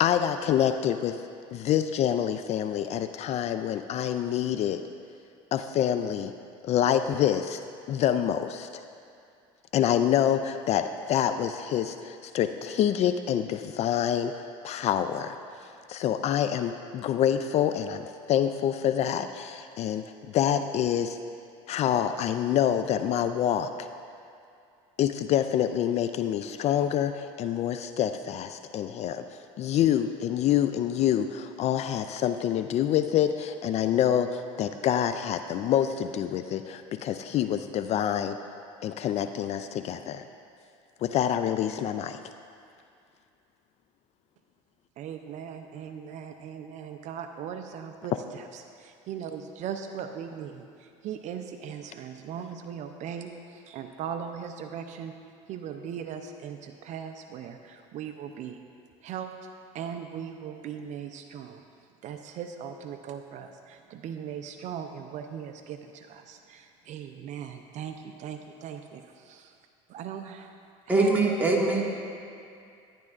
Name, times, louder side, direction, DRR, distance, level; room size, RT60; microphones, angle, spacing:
voice 1, 0.0-1.2 1.5-4.8 5.5-6.3 6.6-7.6 7.9-8.8 9.7-15.4 15.6-21.2 21.7-23.9 25.0-29.2 29.6-38.4 38.8-40.2 41.0-42.2, left 10 dB, 50° left, 9 dB, 0.4 m, -26 dB
voice 2, 45.0-55.1 55.5-58.6 59.0-59.3 59.7-61.6 62.0-69.6 69.9-70.6 70.9-71.1, right 8 dB, 55° right, 6 dB, 0.5 m, -39 dB
voice 3, 70.9-71.8, right 2 dB, 10° right, -3 dB, 1.6 m, -23 dB
12.0 x 10.5 x 2.5 m, 2.4 s
supercardioid pair, 100°, 15 cm